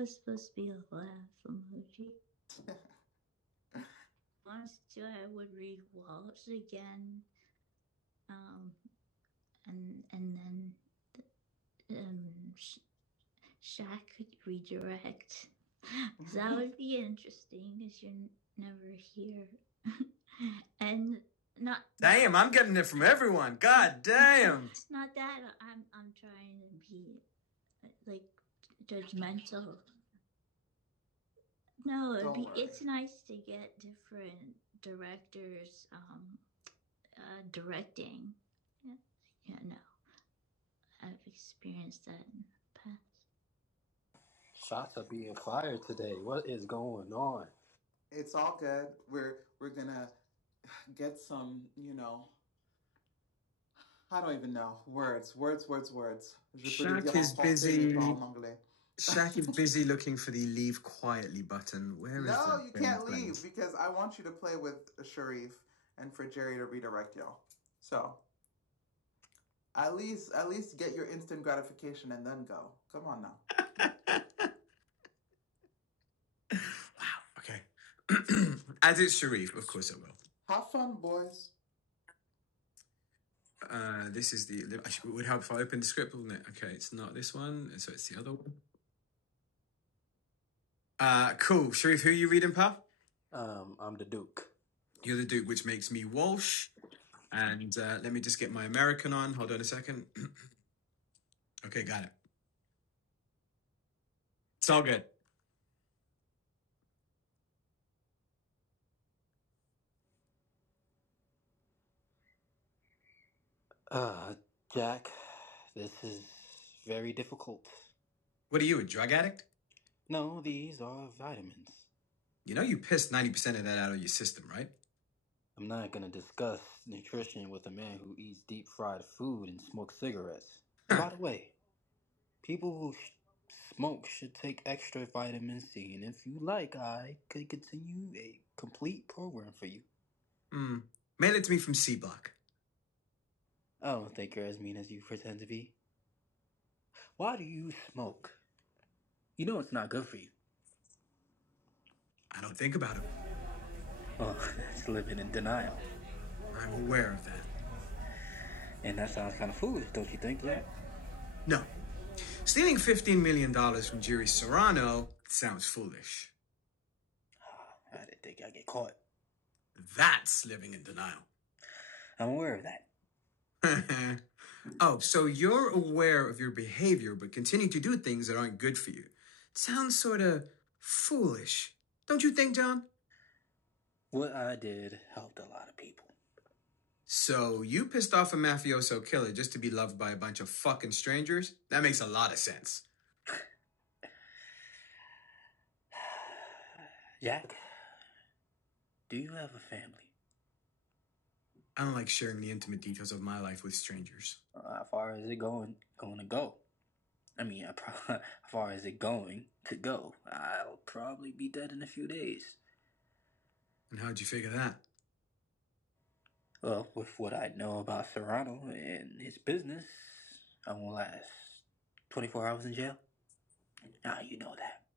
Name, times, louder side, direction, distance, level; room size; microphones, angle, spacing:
voice 1, 0.0-2.2 4.5-7.2 8.3-8.7 9.6-10.7 11.1-11.2 11.9-12.8 13.4-15.5 15.8-18.3 18.6-19.6 19.8-21.2 21.6-22.3 23.7-23.9 24.2-24.6 24.9-27.2 27.8-28.2 28.9-30.0 31.8-34.5 34.8-36.4 37.1-38.3 38.8-39.0 39.4-40.2 41.0-42.5 42.7-43.0, right 4 dB, 85° right, 0.7 m, -43 dB
voice 2, 3.7-4.0 16.2-16.6 32.2-32.6 48.1-49.3 49.6-50.1 50.6-52.3 54.1-58.5 59.1-59.4 62.2-65.6 66.0-67.3 67.9-68.1 69.7-73.4 80.5-81.5, left 3 dB, 60° left, 0.9 m, -38 dB
voice 3, 22.0-24.7 56.6-58.2 59.0-63.3 73.5-74.5 76.5-77.6 78.1-80.1 83.6-88.4 91.0-92.8 95.0-96.7 97.3-100.5 101.6-102.1 104.6-105.0 118.5-119.3 122.5-124.7 130.9-131.0 140.5-140.8 141.2-142.2 152.3-153.0 156.5-157.4 161.5-161.7 162.2-166.3 169.9-171.2 173.6-179.1 179.6-180.5 180.8-181.7 182.1-182.9 187.1-192.8 201.8-204.4 213.9-214.8, left 7 dB, 75° left, 0.4 m, -31 dB
voice 4, 44.5-47.5 84.9-85.0 93.3-94.5 95.0-95.1 96.4-96.5 96.8-97.3 113.9-114.4 114.7-117.9 120.1-121.8 125.6-130.6 130.9-131.4 132.4-133.1 133.5-139.8 143.8-145.7 146.9-148.4 149.4-150.3 154.0-155.9 158.0-160.6 167.4-168.9 171.6-172.8 174.6-174.8 184.1-186.1 193.3-193.5 194.0-195.5 195.9-198.2 199.1-200.1 204.5-206.5 207.4-212.6 216.6-221.6 222.1-223.0 223.8-224.8, left 2 dB, 10° left, 0.3 m, -41 dB
sound 1, 152.9-165.1, equal, 45° right, 2.6 m, -43 dB
5.6 x 3.9 x 5.2 m
head